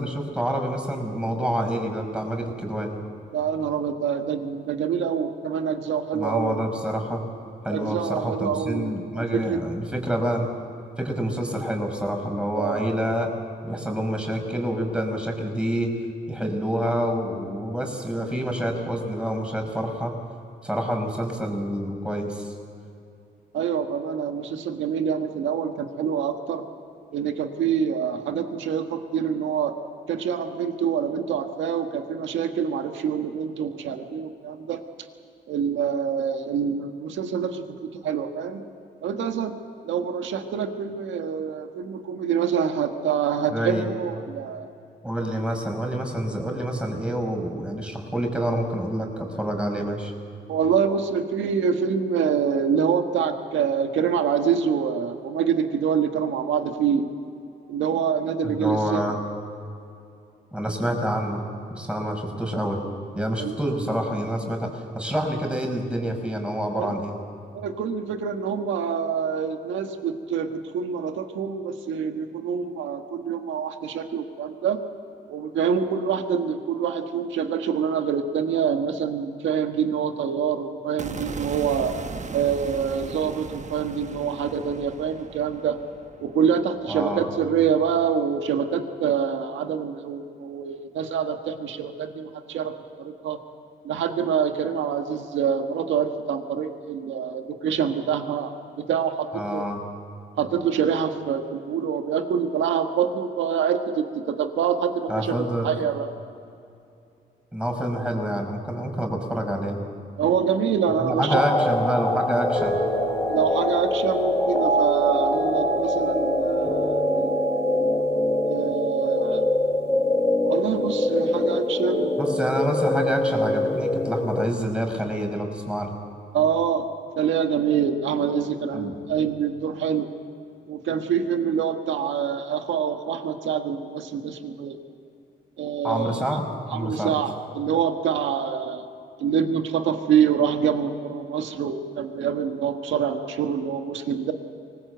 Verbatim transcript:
شفته عربي مثلا موضوع عائلي ده بتاع ماجد الكدواني. ده يا نهار ابيض، ده ده ده جميل قوي، كمان اجزاء ما حلوه هو قوي. ده بصراحة حلو أوي اجزاء بصراحة، حلوه وتمثيل قوي. ماجد وفكره. الفكرة بقى. فكرة المسلسل حلوة بصراحة، اللي هو عيلة بيحصل لهم مشاكل وبيبدأ المشاكل دي يحلوها، وبس يبقى فيه مشاهد حزن بقى ومشاهد فرحة. بصراحة المسلسل كويس. ايوه بامانه مسلسل جميل، يعني في الاول كان حلو اكتر، لان كان في آه، حاجات مشيقه كتير، ان هو ما كانش يعرف بنته ولا بنته عارفاه، وكان في مشاكل وما عرفش يقول لبنته ومش عارف ايه والكلام ده. ال- آه، المسلسل نفسه فكرته حلوه، فاهم؟ طب انت مثلا لو رشحت لك فيلم آه، فيلم كوميدي مثلا هت... زي هتحبه ولا؟ قول لي مثلا قول لي مثلا زي قول لي مثلا ايه، ويعني اشرحه لي كده، وانا ممكن اقول لك اتفرج عليه ماشي. والله بص، في فيلم آه، اللي هو بتاع ك- كريم عبد العزيز و- وماجد الكدواني اللي كانوا مع بعض فيه، اللي هو نادي اللي الرجال السري. هو انا سمعت عنه بس انا ما شفتوش قوي. يعني ما شفتوش بصراحة، يعني انا سمعت. اشرح لي كده ايه الدنيا فيه، يعني هو عبارة عن ايه؟ كل الفكرة إن هم الناس بت- بتخون مراتاتهم، بس بيكونوا هم كل يوم مع واحدة شكل والكلام ده، وبيفهموا كل واحدة إن كل واحد فيهم شغال شغلانة غير التانية، يعني مثلا فاهم دي إن هو طيار، وفاهم دي إن هو آه، ظابط، وفاهم دي إن هو حاجة تانية، فاهم الكلام ده. وكلها تحت شبكات اه. سرية بقى، وشبكات آه، عدم، وناس قاعدة بتحمي الشبكات دي محدش يعرف يخترقها، لحد ما كريم عبد العزيز آه، مراته عرفت عن طريق اللوكيشن بتاعها بتاعه، حطت له اه. حطيت له شريحه في في البول وهو بياكل، بلعها في بطنه، فعرفت تتتبعه لحد ما اكتشفت افضل. الحقيقه بقى. ان هو فيلم حلو، يعني ممكن ممكن ابقى اتفرج عليه. هو جميل، انا لو ارشحه حاجة اكشن بقى، لو لك. حاجة اكشن. لو حاجه اكشن ممكن افعل لك مثلا آه، آه، والله بص، حاجه اكشن. بص يعني انا مثلا حاجة اكشن عجبتني كانت لاحمد عز، اللي هي الخلية دي، لو تسمع عنها. اه خليها جميل، احمد عز كان قايم بالدور حلو. وكان في فيلم اللي هو بتاع آه، اخو اخو احمد سعد، الممثل ده اسمه ايه؟ عمرو سعد آه، عمرو عمرو سعد. سعد، اللي هو بتاع آه، اللي ابنه اتخطف فيه وراح جابه من بره مصر، وكان بيقابل اللي هو مصارع مشهور اللي هو مسلم ده.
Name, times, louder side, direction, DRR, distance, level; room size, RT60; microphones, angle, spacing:
voice 1, 0.0-3.0 6.1-7.2 7.6-10.5 11.0-13.3 13.6-15.9 16.3-20.1 20.6-22.5 43.5-43.9 45.0-50.1 58.4-59.2 60.5-61.4 61.7-62.8 63.2-67.2 86.9-87.2 99.3-99.8 105.1-105.7 107.5-109.8 111.0-112.8 122.2-125.9 128.7-129.0 135.8-137.2, equal, 5° right, 2 dB, 5.4 m, -27 dB
voice 2, 3.3-6.6 7.7-9.6 12.5-12.9 23.5-26.6 27.1-29.8 30.1-34.8 35.5-38.6 39.0-39.5 39.8-44.7 50.5-57.1 57.7-59.1 63.4-63.6 66.7-66.9 67.5-74.8 75.3-81.9 82.3-85.8 86.2-93.4 93.8-99.7 100.4-105.3 105.6-106.1 110.2-111.6 113.3-117.4 118.5-119.4 120.4-122.1 126.3-126.9 127.2-130.1 130.7-134.8 135.6-136.3 136.7-138.8 139.2-144.3, right 7 dB, 85° right, 6 dB, 1.6 m, -26 dB
sound 1, 81.0-87.2, right 4 dB, 40° right, 1.2 m, -38 dB
sound 2, 111.3-124.5, left 2 dB, 15° left, 1.2 m, -24 dB
sound 3, 112.5-122.9 123.2-123.8, right 3 dB, 55° right, 4.1 m, -30 dB
24.0 x 19.5 x 8.0 m, 2.6 s
cardioid pair, 75°, 19 cm